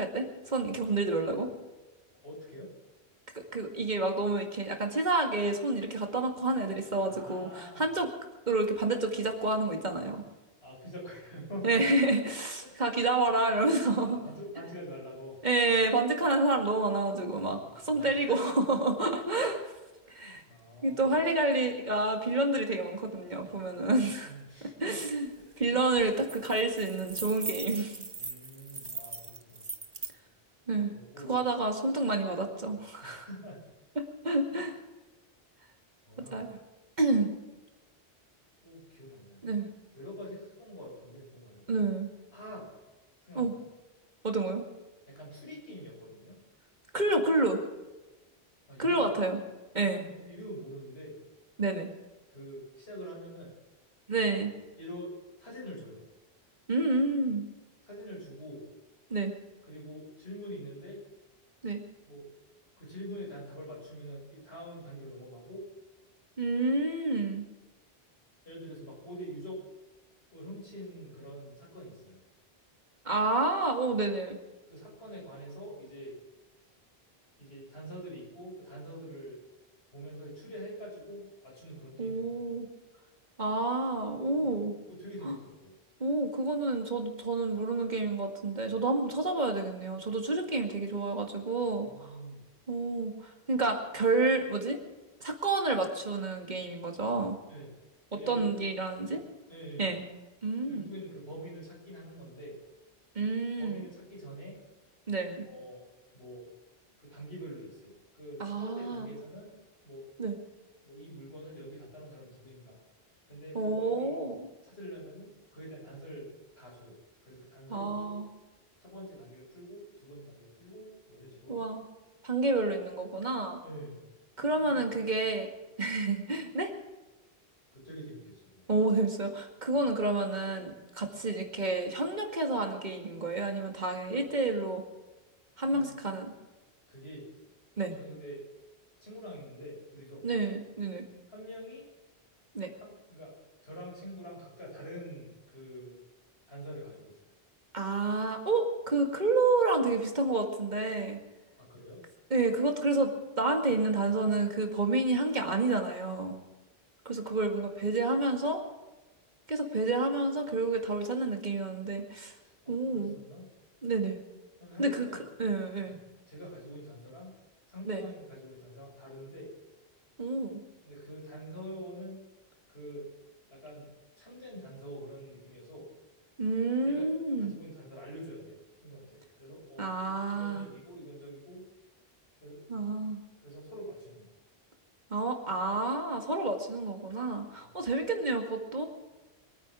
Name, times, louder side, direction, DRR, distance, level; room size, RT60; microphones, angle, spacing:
voice 1, 0.0-1.5 3.5-8.1 8.5-10.2 11.6-14.2 15.4-19.6 20.1-20.4 20.8-24.3 24.8-28.1 30.7-30.9 31.3-33.3 34.0-34.8 36.2-36.6 37.0-37.3 39.4-39.7 41.7-42.1 43.4-43.5 44.2-44.7 46.9-47.6 48.8-49.4 49.7-50.0 51.6-51.9 54.1-54.5 56.7-57.4 59.1-59.3 61.6-61.8 66.4-67.4 73.1-74.4 82.0-82.7 83.4-84.7 85.2-85.4 86.0-91.9 92.7-94.8 95.2-97.4 98.3-99.2 99.8-100.0 100.4-100.8 103.2-103.9 105.1-105.4 108.4-109.1 110.2-110.4 113.5-114.5 117.7-118.3 121.5-121.8 122.2-123.6 124.4-125.5 125.8-126.7 128.7-134.8 135.6-136.3 137.8-138.0 140.2-141.0 142.5-142.7 147.7-151.2 152.3-156.4 157.1-158.6 159.5-162.3 162.7-163.1 163.8-164.2 164.8-166.0 167.8-168.0 170.2-170.6 176.4-177.5 179.8-180.7 182.7-183.2 185.1-188.9, right 2 dB, 45° right, 3 dB, 2.2 m, -29 dB
voice 2, 2.2-2.7 7.0-7.8 10.6-11.9 12.9-13.0 14.0-15.4 17.4-18.6 20.0-21.0 24.3-24.7 25.7-25.8 28.2-29.6 29.9-30.1 30.9-31.4 33.0-33.6 36.1-36.4 38.6-39.5 39.9-41.8 42.3-42.7 43.2-43.5 45.1-46.4 48.7-49.1 50.0-51.1 52.3-53.5 54.8-55.1 55.4-56.0 57.8-58.6 59.7-61.0 62.1-62.3 62.8-65.6 68.5-69.6 70.3-72.2 74.7-76.2 77.4-79.4 79.9-82.2 82.5-82.6 84.4-85.7 91.8-92.4 97.5-97.7 98.1-98.5 99.5-99.9 100.7-102.6 103.6-104.6 105.4-105.8 106.1-106.5 107.0-109.5 109.8-110.0 110.8-112.8 113.3-114.2 114.6-116.9 117.2-118.1 118.8-121.6 123.6-124.1 124.4-124.9 127.7-128.7 135.6-135.9 136.9-137.3 137.9-138.4 139.0-140.2 141.3-141.8 142.8-143.3 143.6-146.0 146.5-147.1 151.6-152.0 162.4-163.5 164.6-165.2 165.8-165.9 166.3-167.3 167.7-169.5 170.8-172.2 172.7-173.1 173.5-173.9 174.2-175.9 176.9-177.1 177.4-181.7 182.4-182.6 183.4-184.3 187.6-187.7, equal, 75° left, -3 dB, 7.4 m, -45 dB
sound 1, 25.0-25.1 25.4-25.7 26.0-30.1, right 4 dB, 25° right, 0.8 m, -40 dB
24.0 x 9.2 x 6.2 m, 1.1 s
omnidirectional pair, 1.1 m